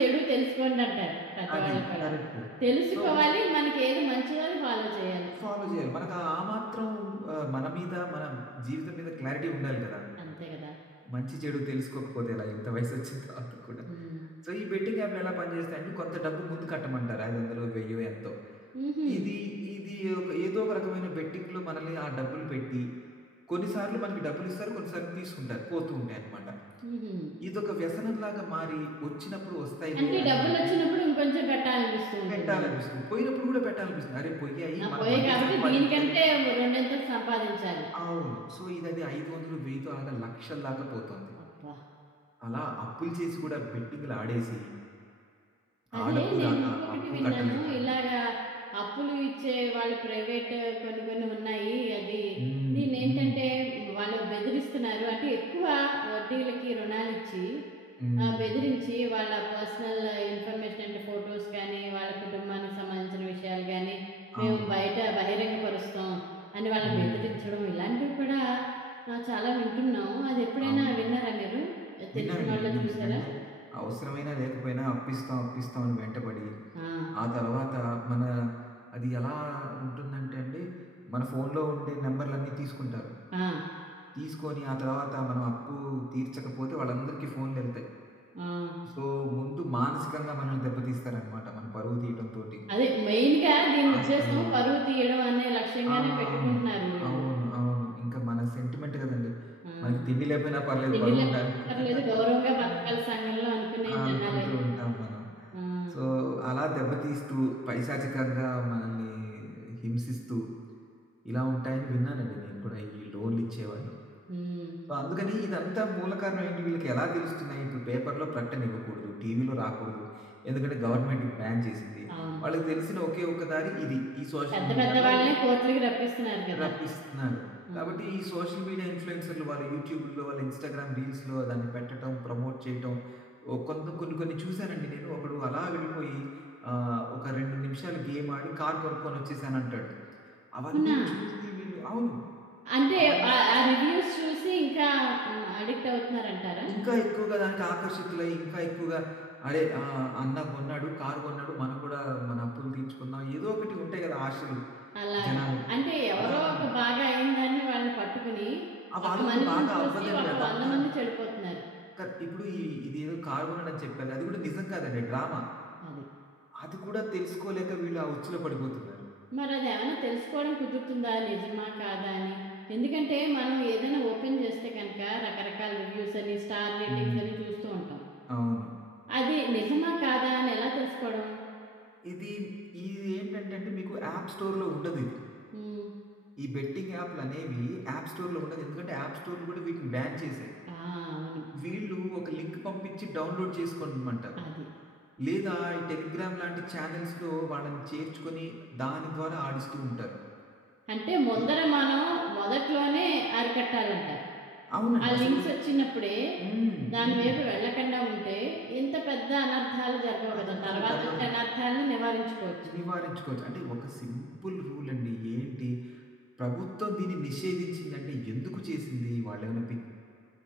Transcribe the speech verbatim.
చెడు తెలుసుకోండి అంటారు అది పెద్దవాళ్ళు కూడా. కరెక్ట్. సో తెలుసుకోవాలి. మనకి ఏది మంచిదో అది ఫాలో చేయాలి. ఫాలో చేయాలి. మనకు ఆ మాత్రం ఆహ్, మన మీద, మన జీవితం మీద క్లారిటీ ఉండాలి గదా! అంతే గదా! మంచి చెడు తెలుసుకోకపోతే ఎలా? ఇంత వయసొచ్చిన తర్వాత కూడా. హ్మ్. సో, ఈ బెట్టింగ్ యాప్‌లు ఎలా పనిచేస్తాయంటే కొంత డబ్బు ముందు కట్టమంటారు. ఐదు వందలు వెయ్యో ఎంతో. హుహు. ఇది ఇది ఒక ఏదో ఒక రకమైన బెట్టింగ్‌లో మనల్ని ఆ డబ్బులు పెట్టి, కొన్నిసార్లు మనకి డబ్బులిస్తారు, కొన్నిసార్లు తీసుకుంటారు. పోతూ ఉంటాయన్నమాట. హుహు. ఇదొక వ్యసనంలాగా మారి వచ్చినప్పుడు వస్తాయిలే అంటే అని డబ్బులొచ్చినప్పుడు ఇంకొంచెం పెట్టాలనిపిస్తూ ఉంటుంది. పెట్టాలనిపిస్తుంది. పోయినప్పుడు గూడా పెట్టాలనిపిస్తుంది. అరే! పొయ్యాయి ఆ! మనం పోయాయి మళ్ళీ కాబట్టి సంపాదించాలి. దీనికంటే రెండింతలు సంపాదించాలి. అవును. సో, ఇదది ఐదు వందలు వెయ్యితో ఆగా లక్షల దాకా పోతుంది. అబ్బా! అలా అప్పులు చేసి కూడా బెట్టింగ్‌లు ఆడేసి ఆ అదే డబ్బు నేను రాక ఇంకొకటి అప్పు విన్నాను. కట్టలేక ఇలాగా అప్పులు ఇచ్చే వాళ్ళు ప్రైవేట్ కొన్ని కొన్ని ఉన్నాయి. అది హ్మ్. హ్మ్. దీన్నేంటంటే వాళ్ళు బెదిరిస్తున్నారు. అంటే ఎక్కువ వడ్డీలకి రుణాలిచ్చి ఆహ్, హ్మ్. బెదిరించి వాళ్ళ పర్సనల్ ఇన్ఫర్మేషన్ అంటే ఫోటోస్ గానీ, వాళ్ళ కుటుంబానికి సంబంధించిన విషయాలు గానీ, మేము అవును. బయట బహిరంగపరుస్తాం అని వాళ్ళని హ్మ్. బెదిరించడం ఇలాంటివి కూడా ఆహ్, చాలా వింటున్నాం. అదెప్పుడైనా అవును. విన్నారా మీరు? తెలిసిన విన్నానండి. వాళ్ళో విన్నానండి. చూసారా? అంటే అవసరమైనా లేకపోయినా అప్పిస్తాం, అప్పిస్తాం అని వెంటపడి, ఆ! ఆ తర్వాత మన అది ఎలా ఉంటుందంటే అండి, మన ఫోన్‌లో ఉండే నంబర్‌లన్నీ తీసుకుంటారు. ఆ! తీసుకొని ఆ తర్వాత మనం అప్పు తీర్చకపోతే వాళ్ళందరికీ ఫోన్‌లెళ్తాయి. ఆ! సో, ముందు మానసికంగా మనల్ని దెబ్బతీస్తారనమాట. మన పరువు తీయటంతోటి. అదే మెయిన్‌గా దీని ఉద్దేశ్యం అసలు పరువు తీయడం అనే ఆ! లక్ష్యంగానే పెట్టుకుంటున్నారు వీళ్ళు. అవును. అవును. ఇంకా మన సెంటిమెంట్ గదండీ. ఆ! మనకి తిండి లేకపోయినా పర్లేదు తిండి పరువుండాలి. లేకపోయినా పర్లేదు గౌరవంగా బతకాలి సంఘంలో అనుకునే జనాలే. అనుకుంటూ ఉంటాం మనం. ఆ! సో, అలా దెబ్బతీస్తూ పైశాచికంగా మనల్ని హింసిస్తూ ఇలా ఉంటాయని విన్నానండి నేను కూడా ఈ లోన్‌లిచ్చేవాళ్ళు. హ్మ్. సో, అందుకని ఇదంతా మూల కారణం ఏంటి? వీళ్ళకి ఎలా తెలుస్తున్నాయి? ఇప్పుడు పేపర్‌లో ప్రకటన ఇవ్వకూడదు. టీవీలో రాకూడదు. ఎందుకంటే గవర్నమెంట్ బ్యాన్ చేసింది. అవును. వాళ్ళకి తెలిసిన ఒకే ఒక్క దారి ఇది. ఈ సోషల్ పెద్ద పెద్ద మీడియాలో వాళ్ళనే కోర్ట్‌లకి రప్పిస్తున్నారు కదా! రప్పిస్తున్నారు. హ్మ్. కాబట్టి ఈ సోషల్ మీడియా ఇన్‌ఫ్లుయెన్సర్‌లు వాళ్ళ యూట్యూబ్‌లో, వాళ్ళ ఇన్‌స్టాగ్రామ్ రీల్స్‌లో దాన్ని పెట్టటం, ప్రమోట్ చేయటం. ఓ కొంత కొన్ని కొన్ని చూసానండి నేను. ఒకడు అలా వెళ్ళిపోయి ఆహ్, ఒక రెండు నిమిషాలు గేమ్ ఆడి కార్ కొనుక్కొనొచ్చేసానంటాడు. అవన్నీ అవునా? చూసి వీళ్ళు అవును. అంటే అవన్నీ ఆహ్, ఆ రివ్యూస్ చూసి ఇంకా హ్మ్, అడిక్ట్ అవుతున్నారంటారా? ఇంకా ఎక్కువగా దానికి ఆకర్షితులై ఇంకా ఎక్కువగా అరే! ఆహ్, అన్న కొన్నాడు, కారు కొన్నాడు. మనం కూడా మన అప్పులు తీర్చుకుందాం. ఏదో ఒకటి ఉంటాయి గదా! ఆశలు అలాగా. జనాలకి. అంటే అలా ఎవరో ఒక బాగా అయినదాన్ని వాళ్ళని పట్టుకుని, ఆ ఒక వాళ్ళకి మనిషిని బాగా చూసి అవ్వదండి. ఒక వంద అదంతా మంది చెడిపోతున్నారు. క ఇప్పుడు ఈ ఇదేదో కారు కొన్నాడని చెప్పారు. అది కూడా నిజం కాదండి డ్రామా. అది. అది కూడా తెలుసుకోలేక వీళ్ళు ఆ ఉచ్చులో పడిపోతున్నారు. మరదేమన్నా తెలుసుకోవడం కుదురుతుందా? నిజమా? కాదా? అని. ఎందుకంటే మనం ఏదైనా ఓపెన్ చేస్తే కనుక రకరకాల రివ్యూస్ అని, స్టార్ రేటింగ్స్ హ్మ్. అని చూస్తూ ఉంటాం. అవును. అది నిజమా? కాదా? అని ఎలా తెలుసుకోవడం? ఇది ఇది ఏంటంటే అండి మీకు యాప్ స్టోర్‌లో ఉండదిది. హ్మ్. ఈ బెట్టింగ్ యాప్‌లనేవి యాప్ స్టోర్‌లో ఉండదు. ఎందుకంటే యాప్ స్టోర్‌లు కూడా వీటిని బ్యాన్ చేసాయి. ఆ! అవును. వీళ్ళు ఒక లింక్ పంపించి డౌన్‌లోడ్ చేసుకోమంటారు. అది. లేదా ఈ టెలిగ్రామ్ లాంటి ఛానెల్స్‌లో వాళ్ళని చేర్చుకొని దాని ద్వారా ఆడిస్తూ ఉంటారు. అంటే ఈ ముందర మనం మొదట్లోనే అరికట్టాలంటారు. ఆ అవునండి. అసలు లింక్స్ వచ్చినప్పుడే హ్మ్. దాని హ్మ్. వైపు వెళ్ళకుండా ఉంటే ఇంత పెద్ద అనర్థాలు జరగవు గదా! అనర్థాలు తర్వాతొచ్చే జరగవు. అనర్థాలను నివారించుకోవచ్చు. నివారించుకోవచ్చు. అంటే ఒక సింపుల్ రూల్ అండి. ఏంటి ప్రభుత్వం దీన్ని నిషేధించిందంటే ఎందుకు చేసింది? వాళ్ళేమైనా పి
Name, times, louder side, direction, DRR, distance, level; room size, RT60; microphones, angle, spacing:
voice 1, 0.0-2.1 2.6-5.3 10.2-10.8 13.9-14.3 18.7-19.3 26.8-27.3 29.9-32.7 34.8-37.9 41.6-41.8 45.9-48.3 48.7-52.4 52.7-57.6 58.2-64.0 64.4-66.2 66.5-68.6 69.1-73.2 76.7-77.1 83.3-83.6 88.3-88.8 92.7-97.3 99.6-100.0 100.9-101.2 101.7-104.5 105.5-106.0 114.3-114.8 122.1-122.4 124.5-126.7 127.7-128.0 140.7-141.1 142.7-146.7 154.9-158.7 159.0-161.6 165.8-166.0 169.3-172.4 172.7-178.0 179.1-181.4 185.5-185.9 190.7-191.5 194.4-194.6 200.9-204.2 205.0-206.4 206.9-212.5, right 2 dB, 30° right, -1 dB, 0.4 m, -29 dB
voice 2, 1.5-2.5 3.0-3.2 5.3-10.1 11.0-18.3 19.1-22.9 23.5-26.5 27.4-30.8 32.3-36.2 37.9-41.3 42.4-44.7 45.9-47.9 52.4-53.4 58.0-58.7 64.3-64.7 66.8-67.4 70.6-71.0 72.1-73.3 73.7-76.5 77.1-78.5 78.9-80.7 81.1-83.1 84.1-87.8 88.8-92.6 93.8-94.5 95.9-96.6 96.9-99.3 99.8-102.0 102.6-102.9 103.8-105.6 105.9-110.5 111.2-113.9 114.9-122.1 122.4-125.3 126.5-127.4 127.7-133.0 133.4-136.3 136.6-139.9 140.5-142.2 142.9-143.3 146.7-154.6 155.2-155.6 156.1-156.7 158.9-160.9 162.0-165.5 166.5-169.0 176.9-177.3 178.3-178.7 182.0-185.2 186.4-190.5 191.5-194.4 195.2-200.1 201.3-201.5 204.7-205.4 206.4-207.4 210.3-211.3 212.6-216.0 216.4-219.9, equal, ahead, -4 dB, 0.7 m, -33 dB
12.0 x 5.2 x 2.9 m, 2.3 s
head